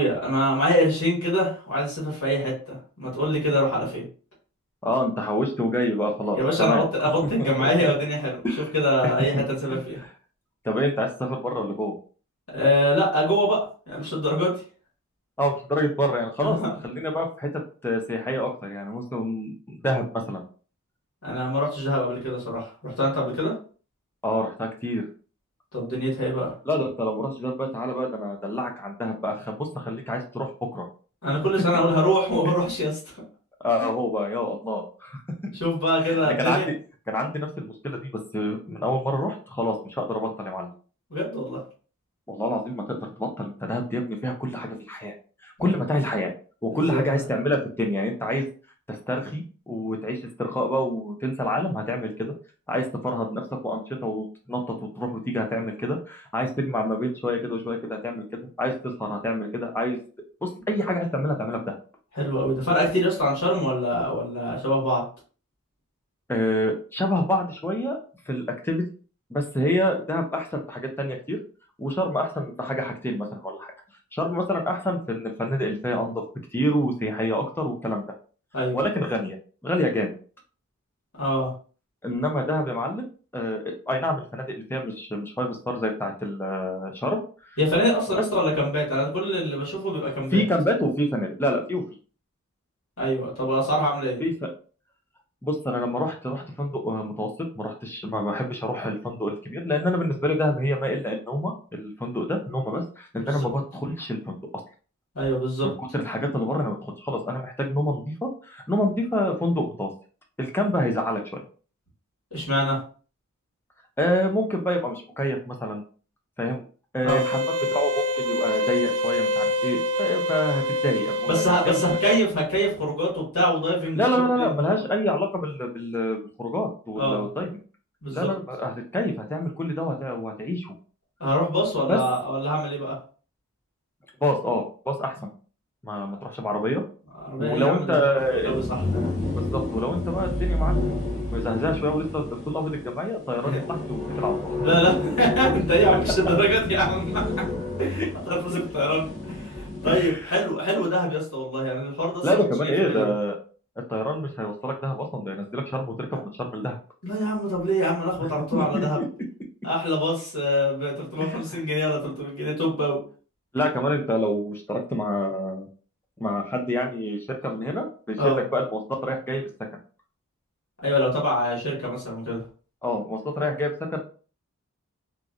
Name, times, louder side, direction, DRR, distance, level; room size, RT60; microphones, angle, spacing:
voice 1, 0.0-4.0 6.3-8.4 8.7-10.0 12.5-13.6 13.9-14.5 16.4-16.7 21.2-23.5 25.7-26.5 31.2-33.0 33.8-33.9 35.6-36.7 41.1-41.6 45.6-45.7 46.7-47.2 62.1-65.0 78.5-78.8 81.2-81.5 87.6-90.4 93.0-94.2 103.2-103.4 105.1-105.7 112.3-112.8 117.0-117.2 121.3-124.8 127.0-127.2 128.0-128.3 131.2-133.0 137.2-138.0 138.3-138.6 143.4-143.6 144.6-147.2 147.8-153.1 157.0-159.0 159.6-163.0 168.2-168.4 170.8-172.4, equal, 70° left, -5 dB, 1.5 m, -24 dB
voice 2, 4.8-6.8 7.4-7.9 8.4-8.7 9.3-9.4 10.6-11.9 15.4-16.6 16.8-17.5 17.8-20.4 24.2-25.0 26.7-30.9 33.6-35.2 36.1-36.6 37.1-40.7 42.3-45.1 45.4-46.3 46.6-48.5 48.9-52.3 52.7-58.7 59.0-60.0 60.4-61.8 66.3-68.0 68.3-68.9 69.3-71.4 71.8-73.7 74.1-76.1 76.5-78.0 78.7-79.4 79.6-80.2 82.0-83.0 83.3-87.2 88.1-88.2 90.3-91.8 94.2-94.5 95.4-97.3 97.5-104.4 105.6-109.9 110.4-111.4 114.0-115.8 116.4-116.6 116.9-117.5 117.7-121.8 123.9-127.5 128.1-130.7 131.9-132.0 134.2-135.3 135.8-136.8 137.4-138.6 139.4-144.4 148.0-148.1 148.5-148.6 149.9-150.4 150.7-150.9 152.2-153.4 153.9-156.8 158.2-159.0 161.2-161.6 163.5-165.7 166.2-169.4 172.8-174.0, left 1 dB, 10° left, 2 dB, 0.5 m, -27 dB
sound 1, 117.1-122.1, left 1 dB, 90° right, 0.3 m, -25 dB
sound 2, 138.2-150.2, left 2 dB, 35° left, 0.9 m, -30 dB
3.0 x 2.4 x 2.4 m, 0.39 s
head